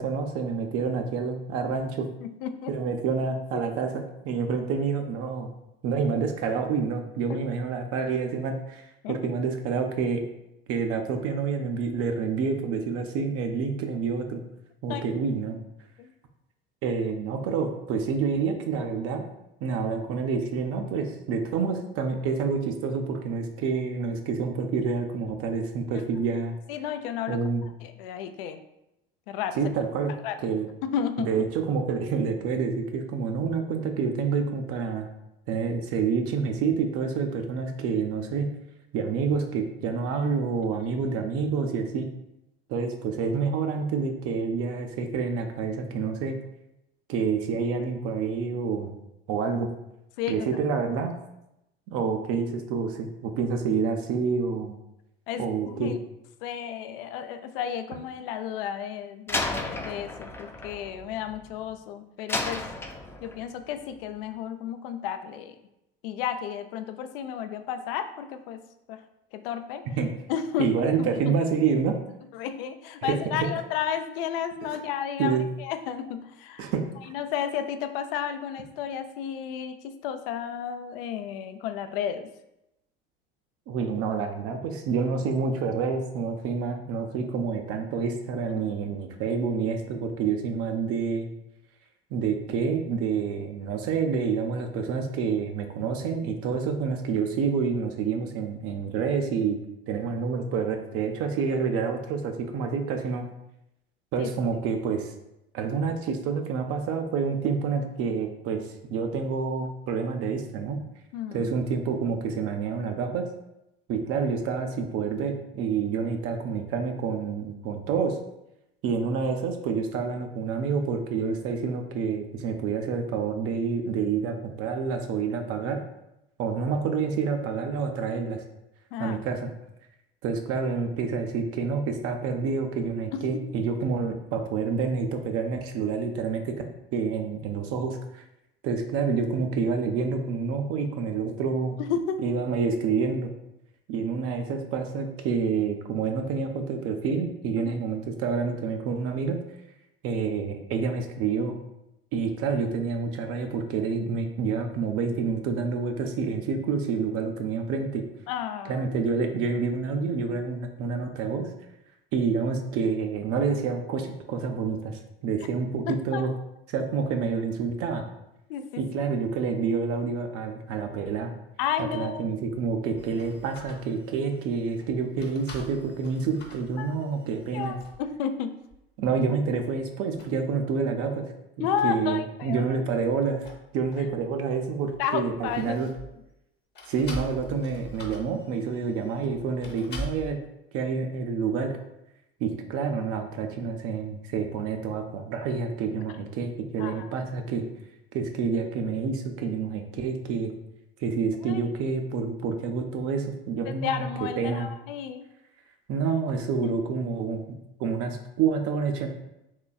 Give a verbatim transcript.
¿no? Se me metieron aquí al, al rancho, se me metieron a, a la casa y enfrente mío, no, no, y más descarado, uy, no, yo me imagino la rabia de ese man, porque más descarado que, que la propia novia le, envi- le reenvíe, por decirlo así, el link que le envió otro, como que, uy, no. Eh, no, pero pues sí, yo diría que la verdad, nada, con el decirle no, pues de todos modos también es algo chistoso porque no es que, no es que sea un perfil real como tal, es un perfil ya, Sí, no, yo no hablo con un, nadie. De ahí que, qué raro, sí, se tal cual, raro. que de hecho como que le, le puedes decir que es como, no, una cuenta que yo tengo ahí como para tener- seguir chismecito y todo eso de personas que, no sé, de amigos que ya no hablo, o amigos de amigos y así. Entonces, pues es mejor antes de que él ya se cree en la cabeza que no sé, que si hay alguien por ahí o, o algo. Sí, Decirte la verdad, o qué dices tú, sí, o piensas seguir así, o, es o qué. que sé, o o sea, y es como en la duda de, de, de eso, porque me da mucho oso, pero pues yo pienso que sí, que es mejor como contarle y ya, que de pronto por sí me volvió a pasar, porque pues, ah, qué torpe. Igual el perfil va a seguir, ¿no? Sí, va a decir, ay, otra vez, ¿quién es? No, ya, dígame Sí. quién. Ay, no sé si a ti te ha pasado alguna historia así chistosa eh, con las redes. Uy, no, la verdad, pues yo no soy mucho de redes, no soy más, no soy como de tanto Instagram ni, ni Facebook ni esto, porque yo soy más de, de qué, de, no sé, de, digamos, las personas que me conocen y todo eso con las que yo sigo y nos seguimos en, en redes y tenemos el número, pues de hecho así agregar a otros, así como así, casi no. Entonces, Sí, como que, pues, alguna chistosa que me ha pasado fue un tiempo en el que, pues, yo tengo problemas de vista, ¿no? Entonces, mm, un tiempo como que se me dañaron las gafas y claro, yo estaba sin poder ver y yo necesitaba comunicarme con, con todos. Y en una de esas, pues, yo estaba hablando con un amigo porque yo le estaba diciendo que, que si me podía hacer el favor de ir, de ir a comprarlas o ir a pagar, o no me acuerdo bien si ir a pagarlas o a traerlas a mi ah, casa. Entonces, claro, él empieza a decir que no, que está perdido, que yo no hay qué. Y yo como para poder ver necesito pegarme el celular literalmente ca- que en, en los ojos. Entonces, claro, yo como que iba leyendo con un ojo y con el otro iba medio escribiendo. Y en una de esas pasa que como él no tenía foto de perfil y yo en ese momento estaba hablando también con una amiga, eh, ella me escribió. Y claro, yo tenía mucha rabia porque él me llevaba como veinte minutos dando vueltas así en círculos y el lugar lo tenía enfrente. ah, Claramente yo, le- yo envié un audio, yo grabé una, una nota de voz y digamos que no le decía cos- cosas bonitas, le decía un poquito, o sea, como que medio le insultaba. sí, sí, Y sí. claro, yo que le envío el audio a, a la pelada, Ay, la pelada que me no. dice como que qué le pasa, que qué, que es que yo qué le hice, o qué, por qué me insulta, y yo no, qué pena. Dios. No, yo me enteré fue después, pues ya cuando tuve las gafas, y Ay, que yo no le peor. paré bolas, yo no le paré bolas a eso Estás porque al ocupado. final, sí, no, el otro me, me llamó, me hizo videollamada y ahí fue donde le dije, no, mira, ¿qué hay en el lugar? Y claro, la otra china se, se pone toda con rabia, que yo no sé qué, que qué le Ah, pasa, que, que es que ella que me hizo, que yo no sé qué, que, que si es que yo ay, qué, por, por qué hago todo eso, y yo se te no, armó qué el drama pena. ahí. No, eso duró como, como unas cuatro horas.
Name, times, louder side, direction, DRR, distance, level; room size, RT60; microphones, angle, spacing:
voice 1, 0.0-2.1 2.7-5.5 5.8-10.2 10.7-14.4 14.8-15.6 16.8-19.3 19.6-26.5 27.3-27.6 29.6-30.1 30.4-30.7 31.2-35.1 35.5-38.5 38.9-42.1 42.7-46.4 47.1-48.9 49.3-49.7 50.3-51.1 51.9-54.8 55.4-55.9 70.0-70.1 70.6-72.0 73.0-73.5 74.7-74.8 75.2-75.5 76.6-76.9 83.7-91.3 92.1-99.6 99.9-103.2 104.1-105.1 105.5-110.8 111.3-113.3 113.9-118.2 118.8-125.8 126.4-128.4 129.0-129.5 130.2-136.6 136.9-138.2 138.6-141.8 142.2-143.3 143.9-149.4 150.0-151.6 152.1-158.0 158.7-161.5 162.1-166.3 166.7-168.0 168.8-171.3 171.8-177.7 179.0-181.3 181.6-183.5 183.7-185.9 186.9-190.4 190.7-191.8 192.4-197.6 198.1-200.5 201.0-204.7 205.9-207.4 207.8-209.1, right 5 dB, 50° right, 5 dB, 0.5 m, -28 dB
voice 2, 2.2-2.7 9.0-9.2 14.9-15.0 16.0-16.1 26.7-28.6 29.3-29.6 30.2-30.4 30.8-31.4 40.8-41.0 50.2-50.6 55.3-56.0 56.4-62.6 63.2-65.5 66.0-68.6 68.9-69.0 69.3-69.8 70.3-70.7 71.0-71.1 72.3-76.7 77.1-82.3 88.5-88.6 96.4-96.5 104.2-104.3 111.1-111.5 128.9-129.2 133.1-133.4 141.8-142.2 147.6-147.8 158.3-158.9 165.9-166.2 168.5-168.8 171.6-172.4 176.8-177.2 177.5-178.5 181.6-182.8 185.0-185.7 196.1-196.2 196.8-197.1 201.4-201.6 203.6-205.2 206.6-206.8, left 8 dB, 65° left, 9 dB, 0.5 m, -32 dB
Slam, 59.3-61.7 62.3-63.5, left 2 dB, 10° left, 0.3 m, -33 dB
sound 1, 173.0-178.1 178.7-178.8 179.4-179.8 180.1-180.4 182.9-184.4 184.7-186.2 186.7-190.3, equal, 35° left, 0.9 m, -43 dB
3.9 x 3.0 x 2.3 m, 0.87 s
hypercardioid pair, 70°, 30 cm